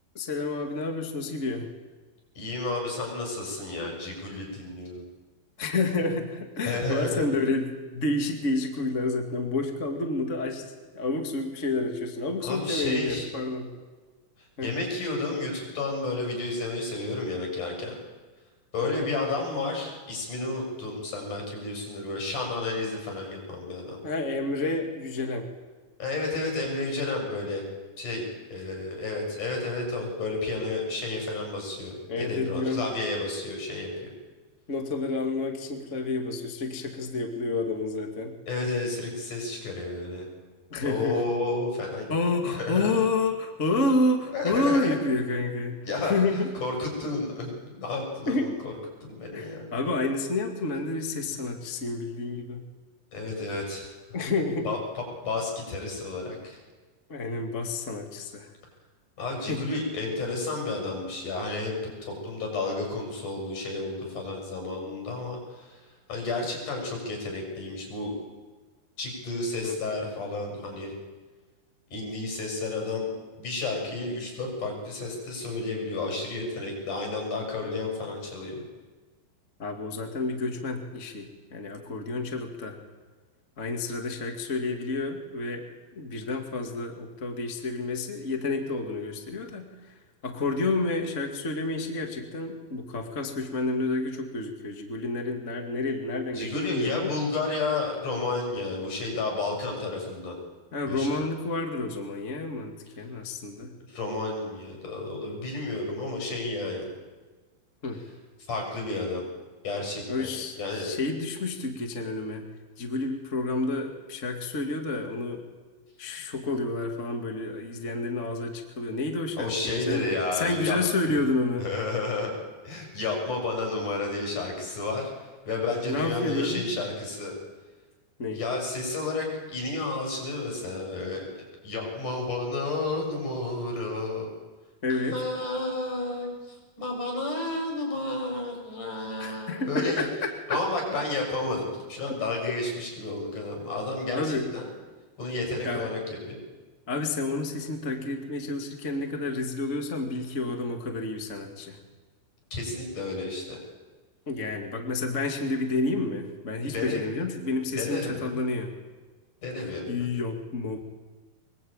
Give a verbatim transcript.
Selam abi, ne yapıyorsun? Nasıl gidiyor? İyiyim abi sen nasılsın ya? Ciguli dinliyorum. Var sende öyle değişik değişik huylar zaten. Boş kaldın mı da aç. Abuk sabuk bir şeyler açıyorsun. Abuk sabuk Abi demeyelim şey gerçi, pardon. Heh. yemek yiyordum. YouTube'dan böyle video izlemeyi seviyorum yemek yerken. Böyle bir adam var. İsmini unuttum. Sen belki biliyorsundur. Böyle şan analizi falan yapan bir adam. Ha, Emre Yücelen. Ha, evet evet Emre Yücelen böyle şey e, evet evet evet o böyle piyano şeye falan basıyor. Ne Evet, denir evet, o? biliyorum. Klavyeye basıyor şey yapıyor. Notaları almak için klavyeye basıyor. Sürekli şakası da yapılıyor o adamın zaten. Evet evet sürekli ses çıkarıyor böyle. Oo falan. Aa, aa, aa, aa yapıyor kanka. Ya korkuttun. Ne yaptın oğlum? Korkuttun beni ya. Abi aynısını yaptım. Ben de bir ses sanatçısıyım bildiğin gibi. Evet evet. Ba- ba- bas gitarist olarak. Aynen, bas sanatçısı. Abi Ciguli enteresan bir adammış ya. Hani hep toplumda dalga konusu oldu, şey oldu falan zamanında ama hani gerçekten çok yetenekliymiş. Bu çıktığı sesler falan hani indiği sesler adam bir şarkıyı üç dört farklı seste söyleyebiliyor. Aşırı yetenekli. Aynı anda akordeon falan çalıyor. Abi o zaten bir göçmen işi. Yani akordeon çalıp da aynı sırada şarkı söyleyebiliyor ve birden fazla oktav değiştirebilmesi yetenekli olduğunu gösteriyor da akordeon ve şarkı söyleme işi gerçekten bu Kafkas göçmenlerinde özellikle çok gözüküyor. Cigoli nere, ner- nereli, nereden göçmen Ciguli ya bilmiyorum. Bulgar ya Romanya. Bu şey daha Balkan tarafından Ha, göçmen. romanlık vardır o zaman ya, mantıken aslında. Romanya'da olur. Bilmiyorum ama şey yani Hı. farklı bir adam. Öyle Gerçekten. ş- Yani şey düşmüştük geçen önüme. Cigoli bir programda bir şarkı söylüyor da onu şok oluyorlar falan, böyle izleyenlerin ağzı açık kalıyor. Neydi o o şarkı ya? Sen şeyleri ya sen güzel yap. söylüyordun onu. Yapma bana numara diye şarkısı var. Ve bence Ne dünyanın en şey yapıyordu? şarkısı. Ne? Ya ses olarak iniyor ağzına mesela. Böyle, yapma bana numara. Evet. Yapma bana numara. Böyle ama bak ben yapamadım. Şu an dalga geçmiş gibi olduk adam. Adam Abi gerçekten bunu yetenek ya olarak yapıyor. abi sen onun sesini taklit etmeye çalışırken ne kadar rezil oluyorsan bil ki o adam o kadar iyi bir sanatçı. Kesinlikle öyle işte. Yani bak mesela ben şimdi bir deneyeyim mi? Ben hiç Dene, beceremiyorum çünkü benim sesim dene, çatallanıyor. denemiyorum. Yapma.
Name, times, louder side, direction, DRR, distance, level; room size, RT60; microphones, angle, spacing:
voice 1, 0.1-1.7 5.6-10.6 10.9-13.7 14.6-14.7 18.8-19.1 24.0-25.5 32.1-32.9 34.7-38.3 40.7-41.2 42.1-46.5 48.2-48.5 49.3-52.6 54.1-54.7 57.1-58.5 59.5-59.6 69.6-69.7 79.6-82.8 83.6-85.6 85.9-89.9 90.2-97.1 100.7-103.7 107.8-108.0 110.1-112.4 112.8-115.4 116.0-120.0 120.3-121.7 125.9-126.7 128.2-128.4 134.8-135.2 139.2-140.6 144.1-144.5 145.6-145.9 146.9-151.8 154.3-158.7 159.6-160.8, left 3 dB, 30° left, 3 dB, 1.6 m, -29 dB
voice 2, 2.4-5.0 6.6-7.2 12.4-13.3 14.6-17.9 18.7-24.0 26.0-27.6 28.0-34.1 38.5-40.3 40.8-42.2 42.5-42.9 44.3-45.1 45.8-48.7 49.0-49.7 53.1-53.9 54.6-54.8 55.2-56.6 59.2-65.8 66.1-68.2 69.0-70.9 71.9-78.6 96.3-100.4 100.9-101.3 103.9-106.9 108.5-109.2 109.6-110.3 110.6-110.9 119.4-120.8 121.6-125.1 125.4-127.3 128.3-129.3 129.5-131.2 131.6-134.3 135.1-140.1 140.5-144.7 145.2-146.4 152.5-153.6 156.6-157.0 157.7-158.5 159.4-160.1, left 3 dB, 45° left, 1 dB, 8.2 m, -31 dB
24.5 x 22.5 x 8.9 m, 1.3 s
omnidirectional pair, 4.9 m